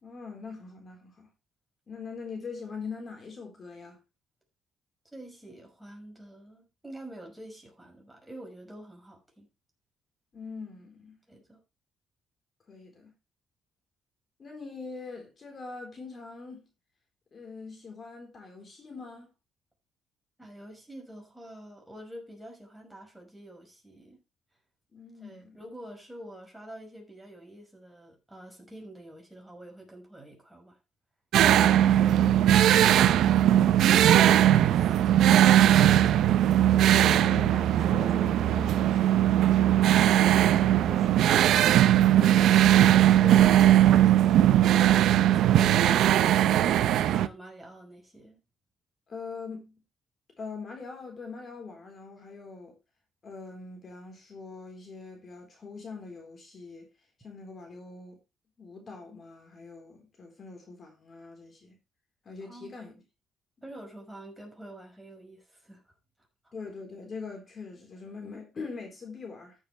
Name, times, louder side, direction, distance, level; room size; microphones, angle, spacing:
voice 1, 0.0-1.3 1.9-4.0 10.3-11.2 12.7-13.1 14.4-16.7 17.3-19.3 24.9-25.6 31.6-34.0 36.9-40.2 40.6-41.4 42.0-44.5 49.1-49.8 50.4-52.8 53.2-56.9 57.2-58.2 58.6-61.8 62.2-62.9 66.5-69.6, left 4 dB, 40° left, 3.9 m, -43 dB
voice 2, 5.1-9.5 11.3-11.6 20.4-24.2 25.2-30.8 46.5-48.4 62.4-62.8 63.6-65.8 66.4-66.5, right 1 dB, 5° right, 5.7 m, -47 dB
sound 1, 31.3-47.3, right 12 dB, 80° right, 0.6 m, -20 dB
14.0 x 7.3 x 3.3 m
cardioid pair, 90°, 0 cm